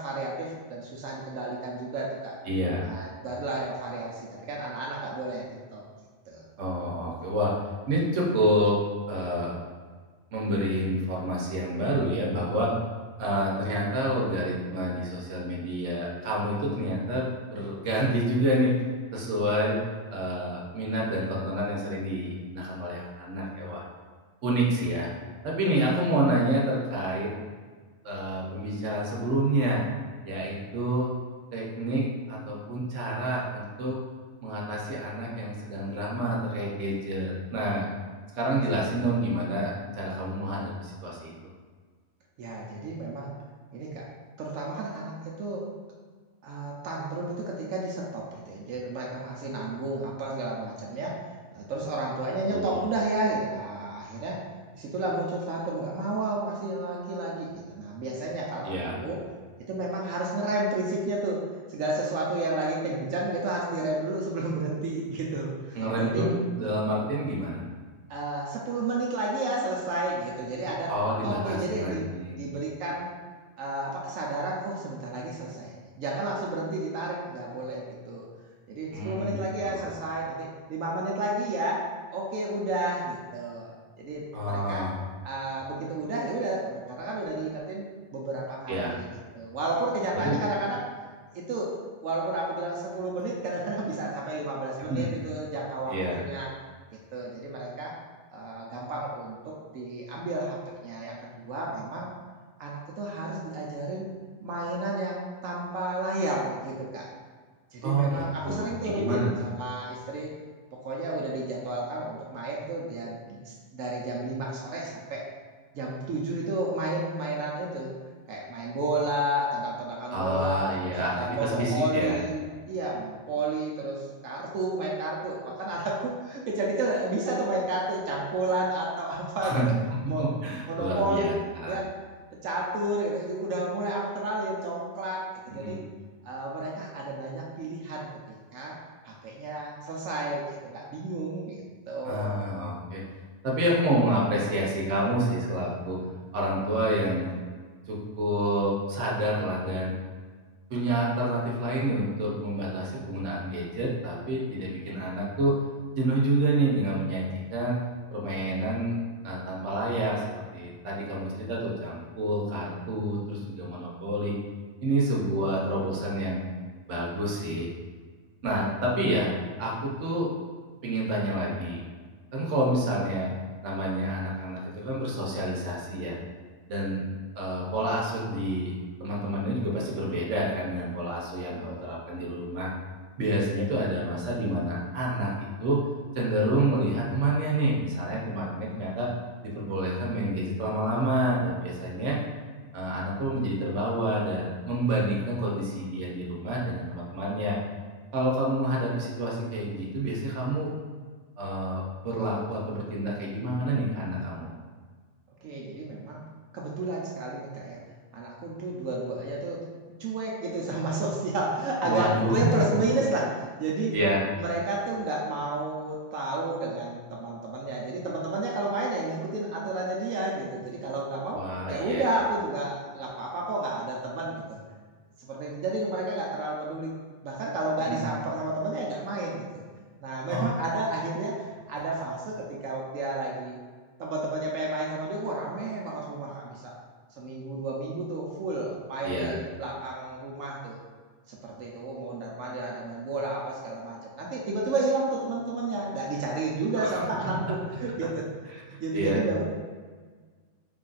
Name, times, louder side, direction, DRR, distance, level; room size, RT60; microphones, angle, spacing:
voice 1, 0.0-2.4 2.8-5.4 5.7-5.8 6.3-6.5 42.4-43.3 43.7-44.0 44.4-45.7 46.4-51.2 51.5-54.4 54.7-59.2 59.7-66.3 68.1-70.9 71.2-73.1 73.6-78.3 78.7-83.7 84.0-84.9 85.2-87.9 88.1-89.1 89.3-90.8 91.3-96.5 97.1-97.9 98.3-100.6 100.8-102.1 102.6-104.1 104.4-107.1 107.7-110.3 110.7-115.3 115.7-117.9 118.3-122.4 122.7-129.6 130.1-130.3 130.7-131.3 131.7-131.9 132.3-135.8 136.2-138.7 139.0-142.5 181.5-181.9 205.4-206.2 206.5-207.8 208.1-209.7 210.0-214.0 214.3-224.6 225.2-227.0 227.2-229.6 230.0-233.6 234.0-236.7 237.2-240.8 241.3-248.3 248.8-249.4, right 2 dB, 90° right, -3 dB, 1.0 m, -31 dB
voice 2, 2.5-2.8 6.6-7.5 7.9-8.8 9.1-9.6 10.3-12.7 13.2-18.7 19.1-19.8 20.1-23.8 24.4-25.1 25.4-27.3 28.0-29.8 30.2-31.1 31.5-34.0 34.4-37.9 38.4-41.3 52.5-52.8 58.6-59.0 65.7-67.6 70.9-72.4 78.9-79.4 79.6-79.9 84.3-85.0 88.7-88.9 90.1-90.4 94.9-95.1 95.9-96.2 107.8-109.3 120.1-122.2 129.4-129.7 130.0-131.8 135.5-135.8 142.0-143.0 143.4-146.0 146.3-147.3 147.9-149.9 150.7-155.6 155.9-157.8 158.1-158.9 159.2-164.4 164.8-166.5 166.9-167.7 168.4-169.3 169.6-170.3 170.8-171.8 172.3-173.3 173.6-176.2 176.7-177.0 177.3-178.7 179.0-182.7 183.2-185.8 186.1-189.1 189.4-192.2 192.7-197.6 198.1-200.7 201.4-204.5 211.8-212.6 213.9-214.2 221.3-222.1 227.8-228.0 230.3-230.5 239.0-239.4 246.8-247.0 248.7-249.2, right 1 dB, 70° right, -3 dB, 1.1 m, -28 dB
3.4 x 2.5 x 3.9 m, 1.5 s
omnidirectional pair, 1.3 m